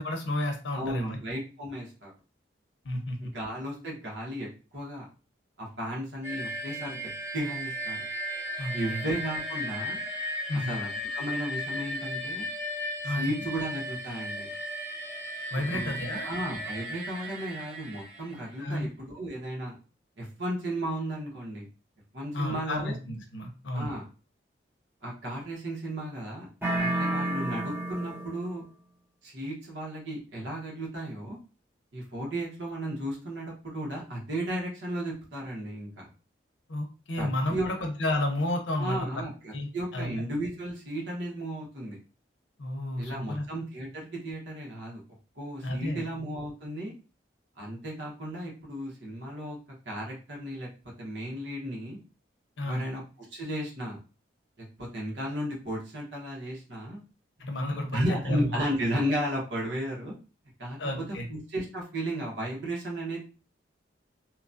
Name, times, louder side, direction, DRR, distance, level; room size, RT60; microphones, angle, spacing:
voice 1, 0.0-1.2 2.8-3.2 8.6-9.1 10.5-10.8 13.0-13.3 15.5-16.3 18.6-18.9 22.3-23.9 36.7-39.2 39.5-40.2 42.6-43.4 45.6-46.0 52.6-52.8 57.4-58.5 60.8-61.3, left 1 dB, 85° left, 3 dB, 0.7 m, -31 dB
voice 2, 0.7-2.1 3.2-4.5 4.7-5.0 5.6-7.0 7.3-8.0 8.7-10.0 10.7-12.5 13.0-14.5 15.7-15.9 16.2-19.8 20.2-21.7 22.1-23.0 23.7-24.0 25.0-26.5 26.8-28.6 29.2-31.4 31.9-36.1 37.2-37.7 38.8-42.0 43.0-45.0 45.3-46.9 47.6-49.6 49.8-50.7 51.0-52.0 52.6-53.0 53.3-54.0 54.6-57.0 57.9-60.1 60.6-63.2, right 1 dB, 90° right, -3 dB, 1.2 m, -34 dB
Long Very Annoying Siren or Alarm, 6.2-18.6, equal, 40° right, 1.4 m, -36 dB
sound 1, 26.6-28.6, right 1 dB, 10° right, 0.6 m, -30 dB
2.9 x 2.3 x 2.5 m, 0.35 s
head